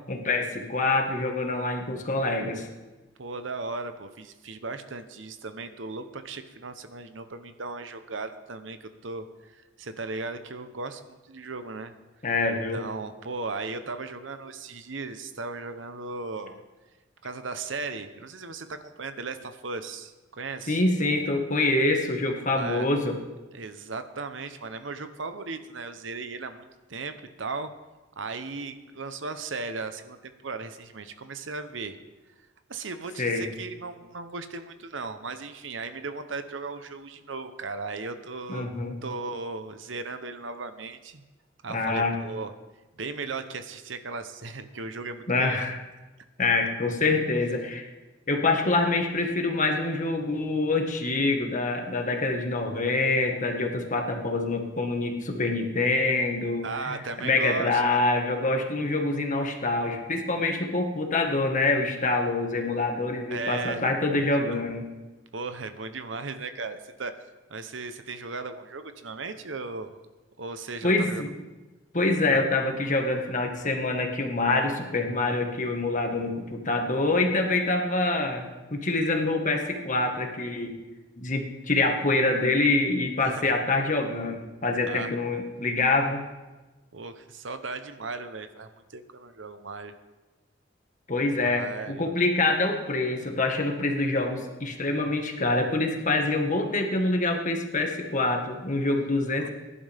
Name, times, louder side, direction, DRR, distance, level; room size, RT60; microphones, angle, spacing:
voice 1, 0.1-2.7 12.2-12.8 20.7-23.2 33.2-33.5 38.5-38.9 41.7-42.2 45.3-45.8 46.4-47.9 48.3-64.9 70.8-71.3 71.9-80.7 81.2-86.2 91.1-99.5, left 2 dB, 40° left, 3 dB, 1.6 m, -26 dB
voice 2, 3.2-11.9 12.7-16.6 17.2-20.8 22.4-22.9 23.5-26.6 26.9-27.7 28.2-32.0 32.7-38.7 39.0-41.2 41.6-42.5 42.9-45.7 56.6-58.0 62.8-62.9 63.3-64.6 65.3-67.1 67.5-70.0 70.4-71.2 72.3-72.4 83.2-83.6 84.9-85.1 86.9-89.9 91.4-92.1 99.4-99.5, right 3 dB, 70° right, 9 dB, 0.9 m, -36 dB
20.5 x 11.0 x 3.5 m, 1.2 s
head